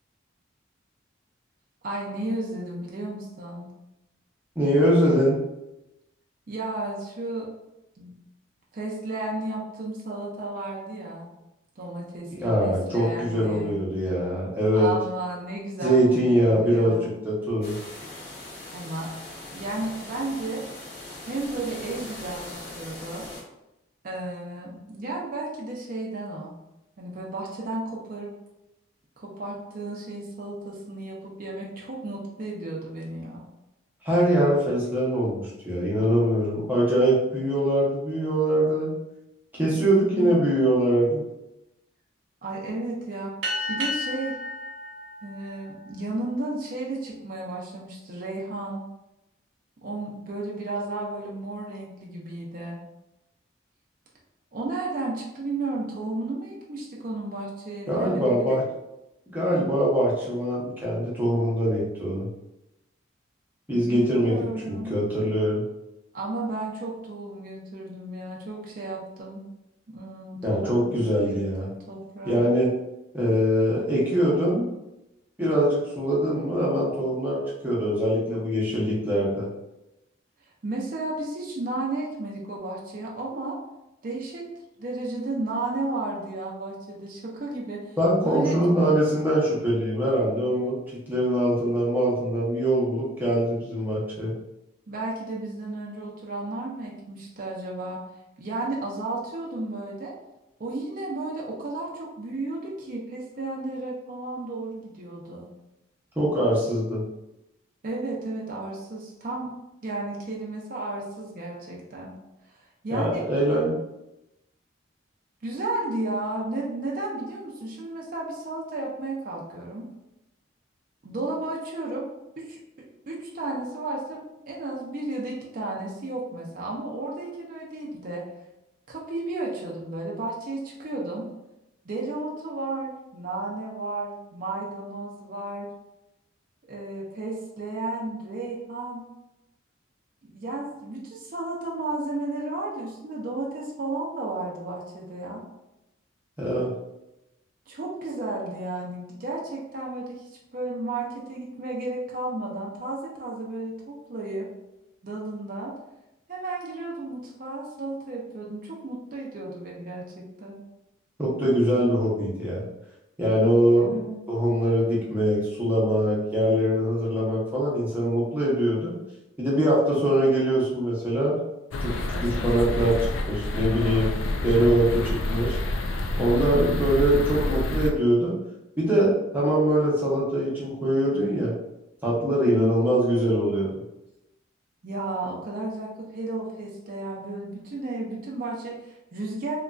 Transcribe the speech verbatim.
Ay neyi özledim biliyor musun? Neyi özledin? Ya şu fesleğen yaptığım salata vardı ya. Domatesli Ya çok güzel fesleğenli. oluyordu ya. Evet. Allah ne güzel Zeytinyağı, kokuyordu. birazcık da tuz. Ama yani bence hem böyle ev güzel çıkıyordu. Ee, yani belki de şeyden o. Hani böyle bahçeden koparıp koparttığın şeyin salatasını yapıp yemek çok mutlu ediyordu beni ya. Her yer fesleğen olmuştu ya. İnanamıyorum. Acayip büyüyorlardı, büyüyorlardı. Kesiyorduk yine büyüyorlardı. Ay evet ya. Bir de şey Ee, yanından şey de çıkmaya başlamıştı. Reyhan. O böyle biraz daha böyle mor renkli gibiydi. O nereden çıktı bilmiyorum. Tohumunu mu ekmiştik onun bahçeye? Galiba bah Bilemedim. galiba bahçıvan kendi tohumundan ekti onu. Biz getirmedik çünkü Bilmiyorum. hatırlıyorum. Ama ben çok tohum götürdüm ya. Çok şey yaptım. Hmm, Ya çok tohum güzeldi ya. girdim toprağa. Yani eee, ekiyordun, birazcık suladın mı hemen tohumlar çıkıyordu. Özellikle bu yeşilliklerde. Mesela biz hiç nane ekmedik o bahçeye ama dehşet derecede nane vardı ya bahçede. Şaka gibi. Ben Böyle komşunun hanesinden şüpheliyim herhalde. O çitlerin altından mı altından bir yol bulup geldi bizim bahçeye. belki de bizden önce oturanlar mı ekmişti acaba? Yani azaltıyordum böyle. O yine böyle o kadar çok büyüyordu ki fesleğenlere falan doğru gidiyordu. Çok arsızdı. Evet evet arsız. Tam yani kelimesi arsız gerçekten. Ya Yani eğlen güzeldi ya. Ne, neden biliyor musun? Şimdi mesela bir salata yapmaya kalkıyorum. Dolabı açıyorum. Üç, üç tanesi varsa en az bir ya da iki tanesi yok mesela. Ama oradayken öyle değildi de. Kapıyı bir açıyordum böyle bahçeye çıkıyordum. Dereotu var, nane var, maydanoz var, e, fesleğen, reyhan. Yani bütün salata malzemeleri vardı. Üstünde domates falan da vardı bahçede ya. ya, Çok güzeldi yani. Gerçekten böyle hiç böyle markete gitmeye gerek kalmadan taze taze böyle toplayıp dalından hemen giriyordum mutfağa salata yapıyordum. Çok mutlu ediyordu beni gerçekten. çok da güzel bir hobiydi ya. Yani o Evet. tohumları dikmek, sulamak, yerlerini hazırlamak falan insanı mutlu ediyordu. Bir de bir hafta sonra geliyorsun mesela, küçük küçük ıspanaklar çıkmış, ne bileyim dereotu çıkmış. Onlar böyle çok mutlu ediyordu. Bir de tamam, böyle salata için koyuyordun ya, tatları inanılmaz güzel oluyordu. Ya o kadar güzel kokuyor. Hele o fesleğen böyle bütün ev, bütün bahçe rüzgar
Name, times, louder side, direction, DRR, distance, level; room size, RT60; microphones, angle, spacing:
voice 1, 1.8-3.7 6.5-7.5 8.0-8.1 8.7-11.3 11.8-13.7 14.7-16.0 16.3-17.1 18.7-19.1 19.5-20.6 21.2-23.3 24.0-26.6 27.0-28.3 29.2-33.5 39.9-40.4 42.4-43.3 43.7-44.4 45.2-48.8 49.8-52.8 54.5-58.6 63.8-64.9 66.1-69.5 69.9-70.8 71.2-72.4 80.6-83.6 84.0-84.5 84.8-88.0 88.2-88.6 94.9-98.0 98.4-100.1 100.6-105.5 107.8-109.5 109.8-112.1 112.8-113.2 115.4-119.9 121.0-122.1 122.4-128.3 128.9-131.3 131.8-135.7 136.7-139.1 140.2-145.4 147.7-154.5 155.0-155.7 156.3-160.6 163.7-164.2 182.4-182.8 184.8-189.6, right 2 dB, 45° right, -3 dB, 0.4 m, -33 dB
voice 2, 4.6-5.4 12.3-14.9 15.8-17.8 34.0-38.9 39.6-41.2 57.9-58.6 59.3-62.3 63.7-65.6 70.4-71.7 72.2-72.7 73.1-74.7 75.4-79.5 88.0-90.8 91.1-94.3 106.2-107.0 112.9-113.7 146.4-146.7 161.2-162.6 163.2-163.9 164.3-169.0 169.4-171.4 171.8-171.9 172.2-173.0 173.3-174.1 174.4-175.6 176.2-178.3 178.8-181.5 182.0-183.7, right 1 dB, 10° right, -6 dB, 0.7 m, -23 dB
sound 1, 17.6-23.4, left 2 dB, 60° left, 1.2 m, -41 dB
sound 2, 43.4-46.4, left 1 dB, 85° right, 0.8 m, -33 dB
sound 3, 171.7-177.9, left 1 dB, 80° left, 0.3 m, -28 dB
2.9 x 2.4 x 2.3 m, 0.92 s
head